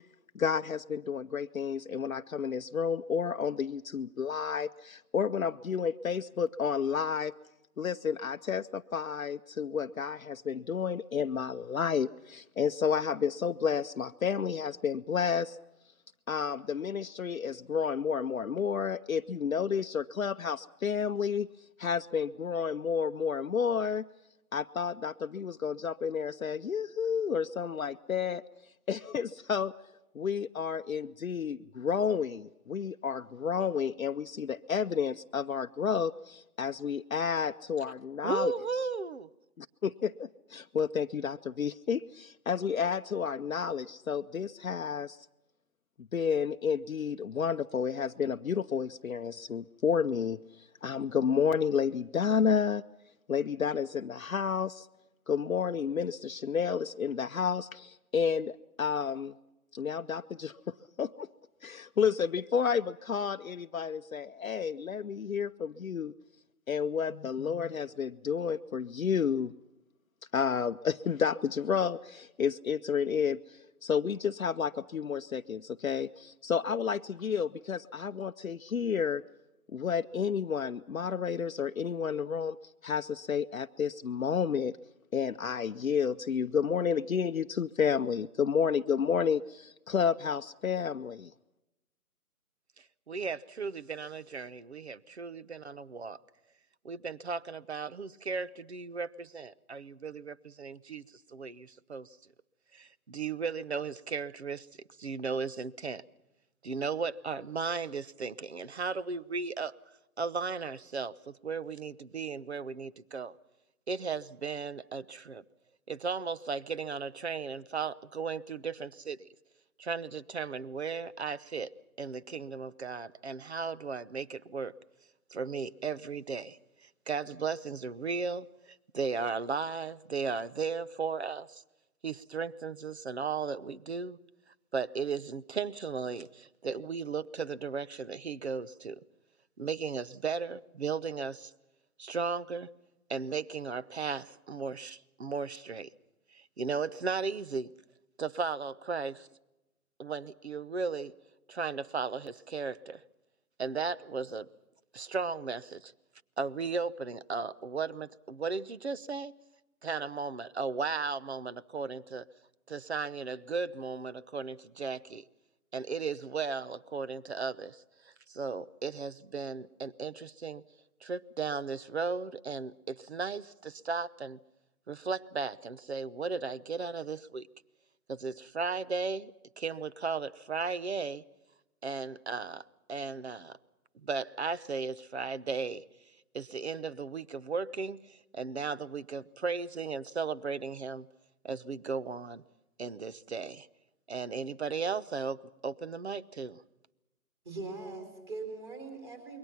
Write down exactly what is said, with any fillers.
God has been doing great things. And when I come in this room or on the YouTube live or when I'm viewing Facebook on live, listen, I testify to what God has been doing in my life. And so I have been so blessed. My family has been blessed. Um, the ministry is growing more and more and more. If you notice, your Clubhouse family has been growing more and more and more. I thought Doctor V was going to jump in there and say, yoo-hoo, or something like that. And so we are indeed growing. We are growing, and we see the evidence of our growth as we add to our knowledge. Well, thank you, Doctor V. As we add to our knowledge. So this has been indeed wonderful. It has been a beautiful experience for me. Um, good morning, Lady Donna. Lady Donna is in the house. Good morning, Minister Chanel is in the house. And um, now Doctor Jerome. Listen, before I even called anybody and say, hey, let me hear from you and what the Lord has been doing for you, uh, Doctor Jerome is entering in. So we just have like a few more seconds, okay? So I would like to yield because I want to hear what anyone, moderators or anyone in the room, has to say at this moment, and I yield to you. Good morning again, YouTube family. Good morning, good morning, Clubhouse family. We have truly been on a journey. We have truly been on a walk. We've been talking about whose character do you represent? Are you really representing Jesus the way you're supposed to? Do you really know his characteristics? Do you know his intent? Do you know what our mind is thinking? And how do we realign ourselves with where we need to be and where we need to go? It has been a trip. It's almost like getting on a train and follow, going through different cities, trying to determine where I fit in the kingdom of God and how do I make it work for me every day. God's blessings are real. They are alive. They are there for us. He strengthens us in all that we do, but it is intentionally that we look to the direction that he goes to, making us better, building us stronger, and making our path more, more straight. You know, it's not easy to follow Christ when you're really trying to follow his character. And that was a strong message, a reopening. Uh, what, what did you just say? Kind of moment, a wow moment, according to, to Sonia, and a good moment, according to Jackie. And it is well, according to others. So it has been an interesting trip down this road, and it's nice to stop and reflect back and say, what did I get out of this week? Because it's Friday. Kim would call it Friday, and uh, and uh, but I say it's Friday. It's the end of the week of working, and now the week of praising and celebrating him as we go on in this day. And anybody else, I open the mic to. Yes, good morning, everybody.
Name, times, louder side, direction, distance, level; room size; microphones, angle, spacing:
voice 1, 0.3-7.3 7.8-15.6 16.3-21.5 21.8-24.1 24.5-28.4 28.9-29.7 30.1-38.5 39.6-45.2 46.1-52.8 53.3-54.9 55.3-59.3 59.7-61.3 61.6-66.1 66.7-69.5 70.3-79.2 79.7-82.6 82.8-84.8 85.1-91.3, left 6 dB, 65° left, 0.7 m, -31 dB
voice 2, 38.2-39.3 92.8-96.2 96.8-102.1 102.7-104.7 105.0-106.0 106.6-109.7 110.2-113.3 113.9-115.4 115.9-119.2 119.8-121.7 122.0-124.7 125.3-131.6 132.0-134.2 134.7-139.0 139.6-141.5 142.0-142.7 143.1-145.9 146.3-147.7 148.2-149.3 150.0-151.1 151.5-153.0 153.6-154.5 154.9-155.9 156.4-159.3 159.8-162.3 162.7-165.2 165.7-170.6 171.0-174.4 174.9-177.5 178.1-181.2 181.8-183.6 184.0-185.8 186.3-191.1 191.4-192.4 192.8-193.7 194.1-196.6, right 5 dB, 45° right, 0.8 m, -36 dB
voice 3, 197.4-199.4, right 3 dB, 15° right, 4.1 m, -41 dB
27.5 x 22.5 x 5.8 m
hypercardioid pair, 170°, 44 cm